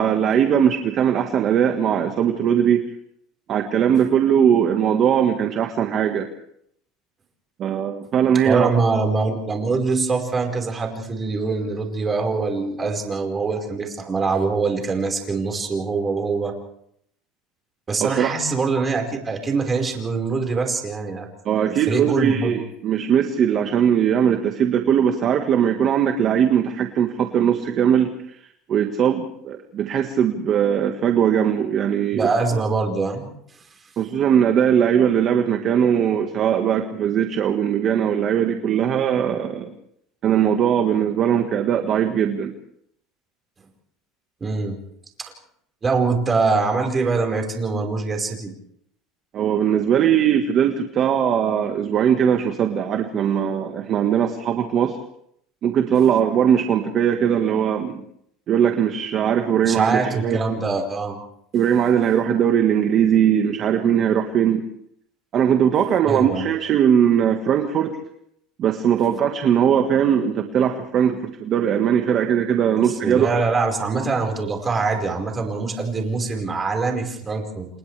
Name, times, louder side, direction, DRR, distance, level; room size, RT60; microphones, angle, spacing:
voice 1, 0.0-2.8 3.5-6.3 7.6-8.7 18.0-18.3 21.4-28.4 28.7-32.3 34.0-39.7 40.2-42.5 49.3-55.0 55.6-58.0 58.5-60.4 61.5-64.6 65.3-68.0 68.6-73.4, right 8 dB, 40° right, 5 dB, 1.6 m, -20 dB
voice 2, 8.4-16.5 17.9-21.3 21.6-22.6 32.1-33.3 44.4-44.8 45.2-45.3 45.8-48.5 59.6-61.2 66.1-66.5 72.9-77.7, right 4 dB, 20° right, 2 dB, 4.9 m, -23 dB
29.5 x 28.0 x 3.4 m, 0.71 s
supercardioid pair, 130°, 0 cm